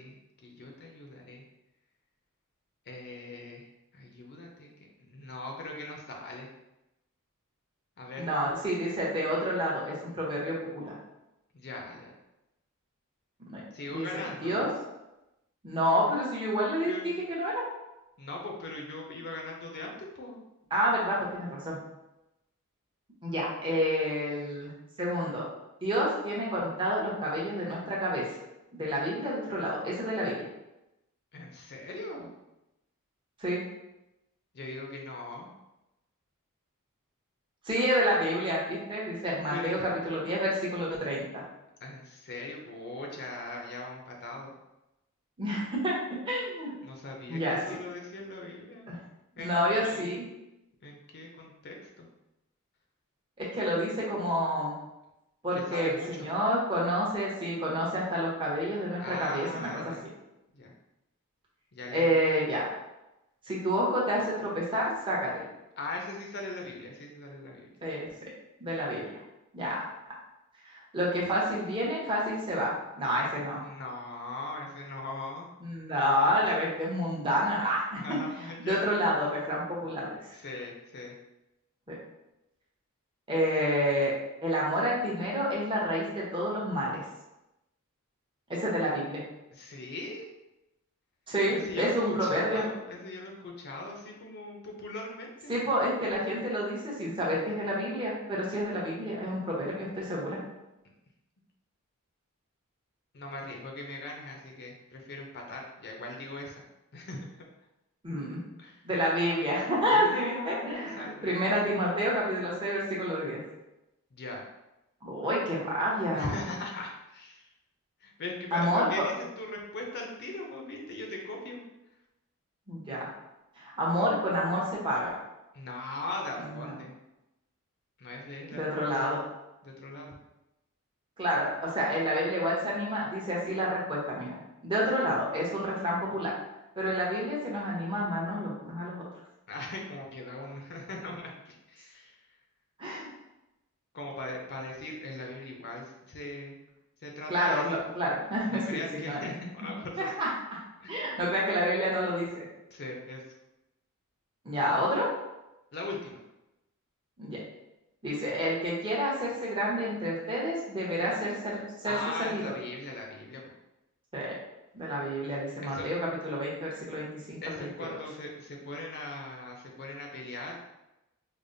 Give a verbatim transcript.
que yo te ayudaré. Eh, ayúdate, que no, creo que no sale. A ver, No, sí, dice de otro lado, es un proverbio popular. ya, ya. Me- Sigo Dice, ganando. Dios, no, pero si yo igual le Pero, dije que no era. no, pues, pero yo iba ganando de antes, pues. Ah, verdad, pues tienes razón. Ya, el segundo. Dios tiene contados los cabellos de nuestra cabeza. De la Biblia, de otro lado. Ese es de la Biblia. ¿En serio? Sí, Yo digo que no. sí, es de la Biblia, ¿viste? Dice Mateo Pero, capítulo diez versículo treinta. ¿en serio? Pucha, ya vamos empatados. No sabía que Ya, eso sí. lo decía en la Biblia. ¿En No, yo qué, sí. en qué contexto? Es que lo dice como Que porque sabe el mucho. Señor conoce, sí, conoce hasta los cabellos de nuestra cabeza, una Ah, cosa ya, así. ya. Ya leí. Eh, ya. Si tu ojo te hace tropezar, sácatelo. Ah, ese sí sale en la Biblia, sí, sí sale en la Biblia. Sí, sí, de la Biblia. Ya. Lo que fácil viene, fácil se va. No, ese no. No, ese no. No, la cuestión mundana. Ah. Ah, De ya. otro lado, refrán popular, dice. Sí, sí. Sí. Eh, el amor al dinero es la raíz de todos los males. Ese es de la Biblia. ¿Sí? Sí, Ese ya lo he es un proverbio. escuchado, ese ya lo he escuchado así como popularmente. Sí, pues es que la gente lo dice sin saber que es de la Biblia, pero sí es de la Biblia, es un proverbio, estoy segura. No me arriesgo que me ganes, así que prefiero empatar. Ya igual digo esa. Mm, de la Biblia. ¿Sí viste? Ya, ¿dónde sale? Primera Timoteo, capítulo seis versículo diez. Ya. ¡Uy, qué rabia! Pero es que para eso Amor, que co- dices tu respuesta al tiro, pues, viste, yo te copio. ya. Amor con amor se paga. No, ¿de No, dónde? No es de la de otro Biblia, lado. de otro lado. Claro, o sea, en la Biblia igual se anima, dice así la respuesta, mira. De otro lado, es un refrán popular, pero en la Biblia se nos anima a amarnos los unos a los otros. Ay, como que da un, una expli- como para decir, en la Biblia igual se, se trata Claro, lo- eso. claro. No Sí, creas sí, que no. una cosa así. No creas que la Biblia no lo dice. Sí, eso. Ya, ¿otro? La última. Ya. Dice, el que quiera hacerse grande entre ustedes deberá ser, ser, ser su Ah, la servidor. Biblia, la Biblia, pues. Sí, de la Biblia, dice Eso, Mateo capítulo veinte versículo veinticinco al eso es cuando veintiocho. se, se ponen a, se ponen a pelear.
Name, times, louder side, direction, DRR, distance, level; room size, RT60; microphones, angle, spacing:
voice 1, 0.0-1.4 2.9-3.7 3.9-4.7 5.0-6.5 8.0-8.3 11.5-12.1 13.7-14.8 16.8-17.1 18.2-20.4 31.3-32.3 34.5-35.5 39.5-40.4 41.8-44.5 46.8-49.0 49.4-50.0 50.8-52.1 55.5-56.3 59.0-60.1 60.5-60.7 61.7-62.2 65.8-67.7 73.6-75.5 77.9-78.9 80.3-81.1 89.5-90.3 91.5-95.5 103.1-106.6 106.9-107.4 108.6-108.8 109.9-111.4 114.1-114.5 116.1-117.4 118.0-121.6 125.5-126.9 128.0-129.0 129.6-130.1 139.5-142.2 143.9-146.6 147.0-147.6 148.5-150.1 150.8-151.0 152.7-153.2 155.7-156.2 161.9-163.5 165.6-165.9 167.4-170.6, left 2 dB, 50° left, 1 dB, 0.5 m, -40 dB
voice 2, 8.2-10.9 13.5-13.6 13.9-14.1 14.4-14.7 15.6-17.6 20.7-21.8 23.2-24.7 25.0-25.4 25.8-28.3 28.7-30.5 33.4-33.6 37.6-41.4 45.4-46.7 47.3-47.6 48.9-49.0 49.4-50.3 53.4-54.7 55.4-59.9 61.9-62.7 63.5-65.4 67.8-68.1 68.6-69.1 69.5-69.8 70.7-73.6 75.6-78.2 78.6-80.1 81.9-82.0 83.3-84.1 84.4-87.0 88.5-89.2 91.3-92.7 95.5-100.4 108.0-108.4 108.8-113.4 115.0-116.4 118.5-119.0 122.7-123.1 123.6-125.2 126.4-126.8 128.5-129.2 131.2-134.3 134.6-136.3 136.8-139.0 142.8-143.1 147.3-149.3 150.0-150.6 150.9-152.4 154.4-155.1 157.2-157.4 158.0-162.5 164.1-164.3 164.7-167.9, equal, 25° right, -5 dB, 0.8 m, -29 dB
4.9 x 2.1 x 2.6 m, 0.92 s
head